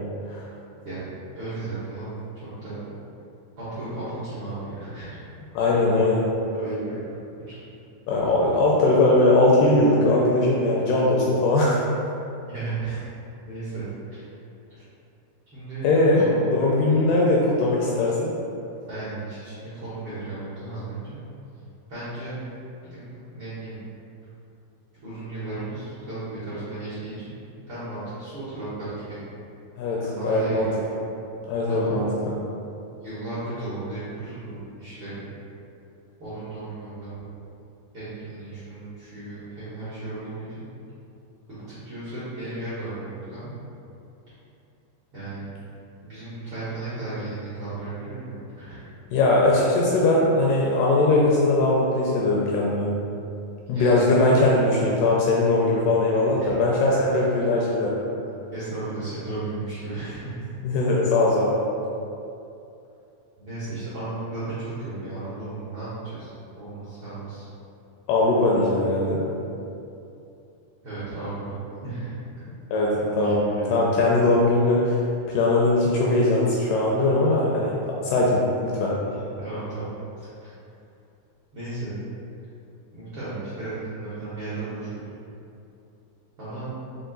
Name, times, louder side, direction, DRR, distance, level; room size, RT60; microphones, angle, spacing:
voice 1, 1.3-2.1 2.4-2.8 3.6-5.2 6.5-7.0 7.5-7.6 12.5-13.0 13.4-13.8 14.1-14.2 15.5-15.8 16.1-16.7 18.9-21.2 21.9-22.3 22.8-23.0 23.3-23.8 25.0-27.3 27.7-29.2 30.0-30.7 31.7-32.0 33.0-35.2 36.2-37.2 37.9-40.7 41.5-43.5 45.1-45.4 46.0-48.8 53.6-54.1 56.4-56.6 57.3-57.4 58.5-60.3 63.4-66.3 66.5-67.4 70.8-72.1 73.0-73.8 79.4-79.9 80.2-80.5 81.5-81.9 82.9-85.1 86.4-86.7, right 2 dB, 70° right, -13 dB, 1.3 m, -34 dB
voice 2, 5.6-6.3 8.1-11.8 15.8-16.2 16.5-18.3 29.8-30.7 31.5-32.4 49.1-52.9 53.7-57.9 60.6-61.5 68.1-69.2 72.7-73.4 73.7-75.0 75.3-77.7 78.0-78.9, left 2 dB, 80° left, -4 dB, 1.9 m, -20 dB
5.5 x 2.5 x 3.8 m, 2.7 s
omnidirectional pair, 4.1 m